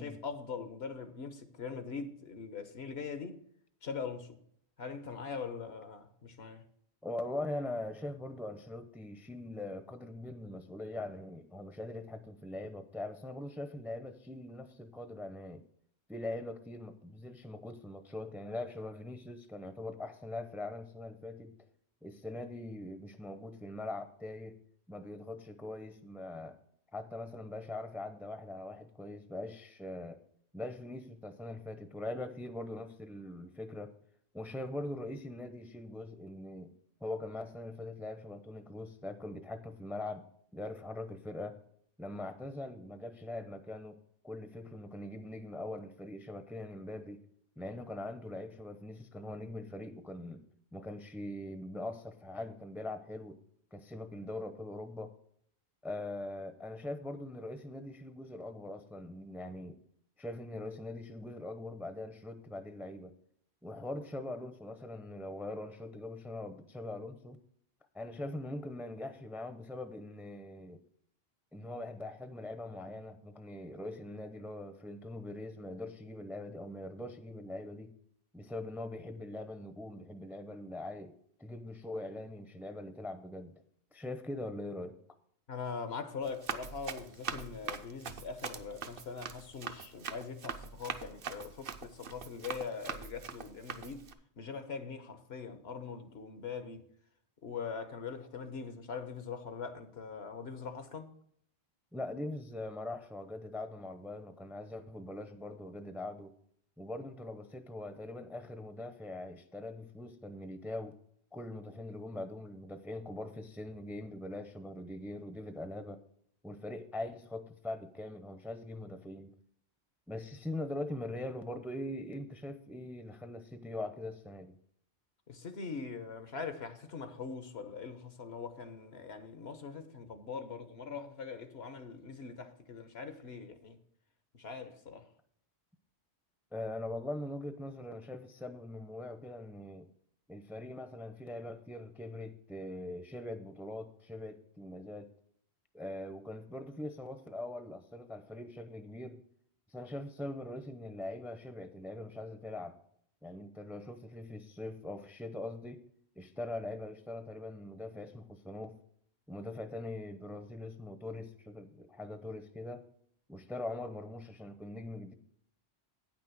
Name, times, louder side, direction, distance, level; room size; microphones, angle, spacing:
voice 1, 0.0-3.4 3.8-4.4 4.8-6.7 85.5-94.0 94.4-96.8 97.4-101.1 125.3-133.8 134.3-135.0, left 5 dB, 70° left, 1.2 m, -42 dB
voice 2, 7.0-15.6 16.1-21.5 22.0-24.5 24.9-26.6 26.9-30.2 30.5-33.9 34.3-36.7 37.0-40.2 40.5-41.6 42.0-44.0 44.2-47.2 47.6-50.4 50.7-53.4 53.7-55.1 55.8-59.8 60.2-63.1 63.6-67.4 67.9-70.8 71.5-77.9 78.3-81.1 81.4-83.5 83.9-84.9 101.9-106.3 106.8-111.0 111.3-116.0 116.4-119.3 120.1-124.5 136.5-139.9 140.3-145.1 145.7-149.2 149.7-152.8 153.2-155.8 156.2-158.8 159.3-162.9 163.3-165.1, left 2 dB, ahead, 0.6 m, -42 dB
Run, 86.2-94.1, right 6 dB, 60° right, 0.9 m, -42 dB
9.3 x 6.1 x 6.1 m
omnidirectional pair, 1.1 m